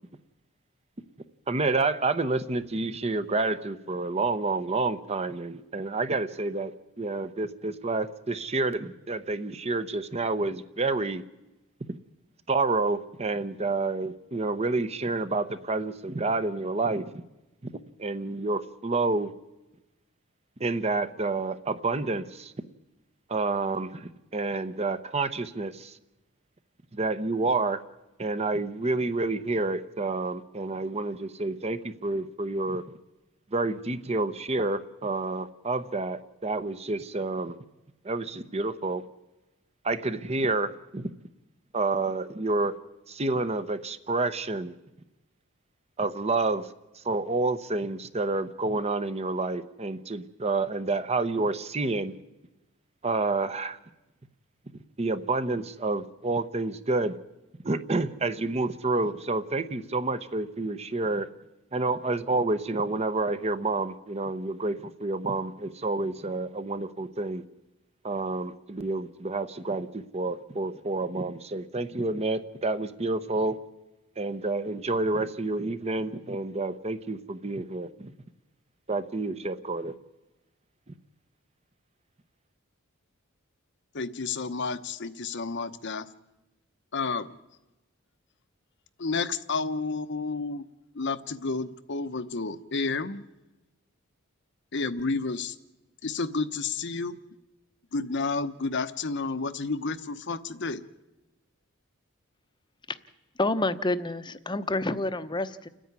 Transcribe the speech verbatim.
Ahmed, I, I've been listening to you share your gratitude for a long, long, long time, and, and I got to say that yeah, this this last this share that that that you shared just now was very thorough, and uh, you know, really sharing about the presence of God in your life and your flow in that uh, abundance um, and uh, consciousness that you are, and I really, really hear it. Um, and I want to just say thank you for, for your very detailed share uh, of that. That was just um, that was just beautiful. I could hear uh, your feeling of expression of love for all things that are going on in your life, and to uh, and that how you are seeing uh, the abundance of all things good as you move through. So thank you so much for, for your share. And as always, you know, whenever I hear mom, you know, you're grateful for your mom, it's always a, a wonderful thing um, to be able to have some gratitude for, for, for our mom. So thank you, Annette. That was beautiful. And uh, enjoy the rest of your evening. And uh, thank you for being here. Back to you, Chef Carter. Thank you so much. Thank you so much, Garth. Uh, next, I would love to go over to A M. A M Rivers. It's so good to see you. Good now, good afternoon. What are you grateful for today? Oh my goodness. I'm grateful that I'm rested.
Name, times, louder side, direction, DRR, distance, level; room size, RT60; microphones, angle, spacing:
voice 1, 1.5-11.2 12.5-17.2 18.0-19.3 20.6-22.5 23.3-26.0 26.9-27.8 28.2-32.8 33.5-37.6 38.0-39.0 39.8-41.1 41.7-42.8 43.1-44.7 46.0-46.7 47.0-52.1 53.0-53.8 55.0-57.2 57.6-61.3 61.7-67.4 68.0-73.6 74.2-78.1 78.9-79.9, right 3 dB, 30° right, 12 dB, 0.9 m, -29 dB
voice 2, 83.9-86.1 86.9-87.4 89.0-90.6 90.9-93.2 94.7-95.6 96.0-97.2 97.9-100.8, left 4 dB, 55° left, 11 dB, 0.9 m, -31 dB
voice 3, 103.4-105.7, left 2 dB, 20° left, 12 dB, 0.9 m, -28 dB
29.5 x 10.0 x 9.6 m, 1.0 s
head